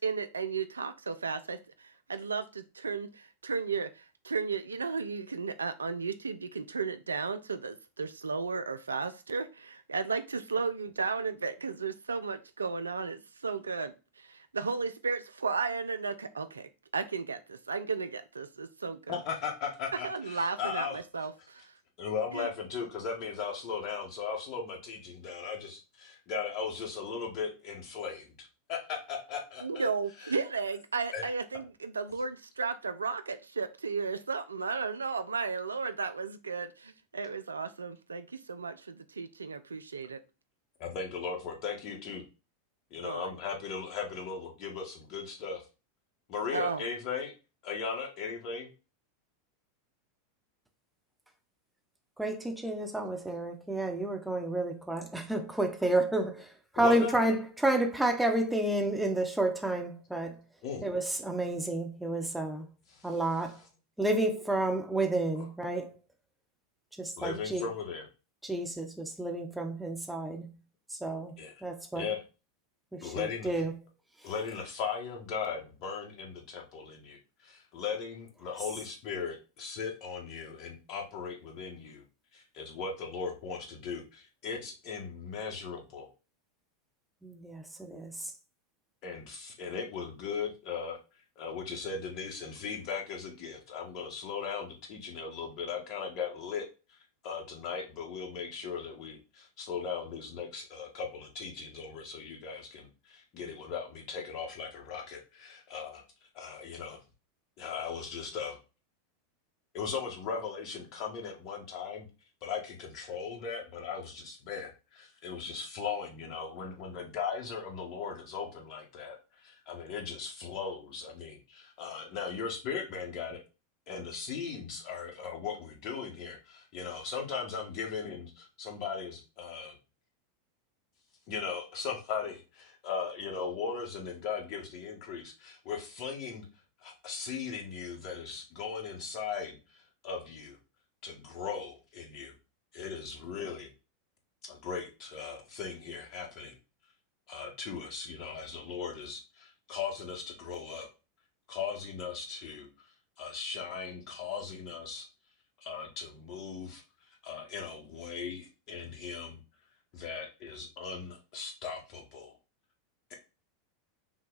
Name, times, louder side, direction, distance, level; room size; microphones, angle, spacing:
voice 1, 0.0-19.2 20.0-21.7 22.3-22.5 29.6-40.2 43.0-43.3 46.5-46.8, right 4 dB, 85° right, 0.4 m, -34 dB
voice 2, 19.1-21.0 22.0-29.9 30.2-30.4 31.1-31.3 40.8-42.2 42.9-45.7 46.3-47.3 47.6-48.7 56.7-57.2 60.6-60.9 62.9-63.1 65.4-65.5 67.2-68.1 71.4-71.5 71.9-72.2 73.0-73.5 74.2-82.0 82.3-86.1 89.0-91.0 91.3-106.0 106.3-107.0 107.6-108.6 109.7-112.1 112.4-123.4 123.9-129.8 131.3-136.5 136.8-140.6 141.0-142.3 142.7-143.7 144.4-146.6 147.3-150.9 151.5-152.7 153.2-155.1 155.6-156.8 157.2-159.4 159.9-162.3, left 6 dB, 50° left, 1.6 m, -38 dB
voice 3, 52.2-60.4 60.8-62.7 63.0-63.6 64.0-65.9 67.0-67.7 68.4-70.5 70.9-72.1 72.9-73.7 87.2-88.3, right 1 dB, 5° right, 1.0 m, -30 dB
6.0 x 2.3 x 3.9 m
hypercardioid pair, 90°, 0 cm